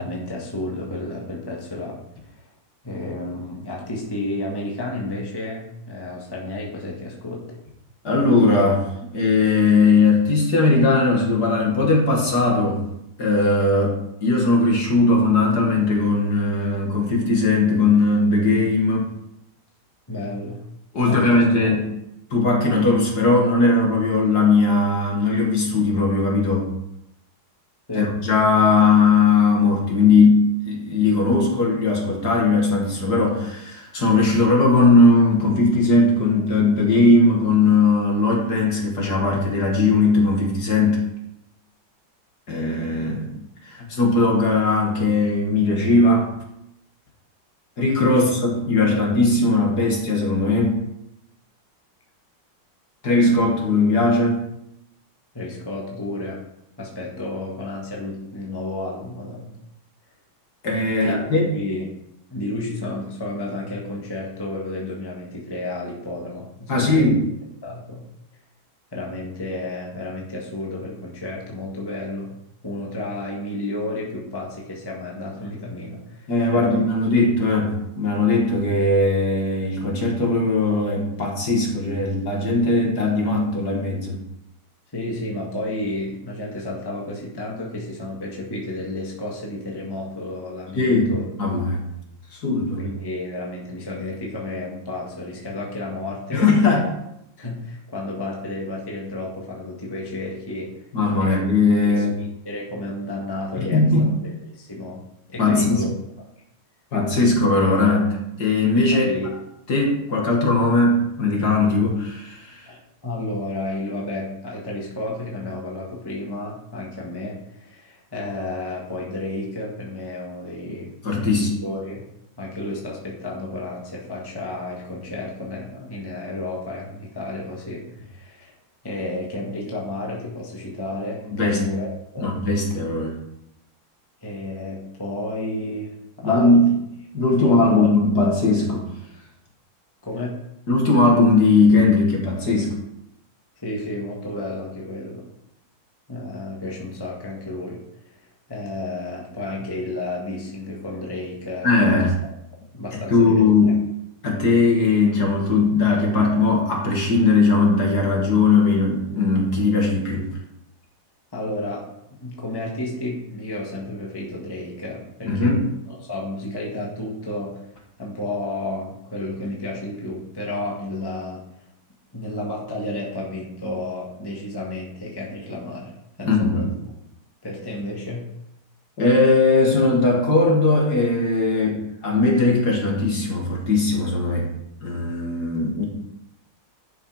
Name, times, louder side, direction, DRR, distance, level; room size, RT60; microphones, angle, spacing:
voice 1, 0.0-2.0 2.3-2.5 2.8-7.6 20.1-20.6 21.1-21.8 27.9-28.1 48.1-48.2 55.3-56.4 56.8-59.6 61.0-61.2 61.5-61.9 62.3-67.1 67.6-68.0 68.9-72.4 72.6-76.8 84.9-91.2 92.8-96.9 97.4-100.7 101.2-101.4 101.8-103.9 104.5-105.0 105.3-105.9 108.9-109.3 112.7-120.9 121.3-122.0 122.4-128.5 128.8-131.9 132.1-132.4 134.2-136.6 137.3-138.0 140.0-140.4 143.6-145.2 146.1-147.8 148.1-151.7 152.7-153.4 161.3-167.6 168.0-171.4 172.1-176.7 177.4-178.3, left 2 dB, 10° left, -2 dB, 1.6 m, -31 dB
voice 2, 8.0-8.9 9.1-12.8 13.2-14.0 14.2-19.1 20.9-21.9 22.3-26.7 27.9-41.0 42.5-43.3 43.6-46.3 47.8-50.8 53.0-54.5 60.6-61.5 66.7-67.2 76.3-84.2 90.7-91.1 91.4-91.8 92.3-92.8 96.3-96.9 100.9-102.2 103.6-104.1 105.4-105.8 106.9-109.1 109.7-112.6 121.0-121.5 131.3-131.6 132.2-133.2 136.2-136.7 137.1-138.8 140.7-142.7 151.6-152.1 152.9-153.7 154.2-160.3 165.3-165.7 176.3-176.7 179.0-184.5 184.8-185.8, left 3 dB, 50° left, -1 dB, 2.4 m, -19 dB
11.5 x 6.1 x 5.0 m, 0.81 s
omnidirectional pair, 2.3 m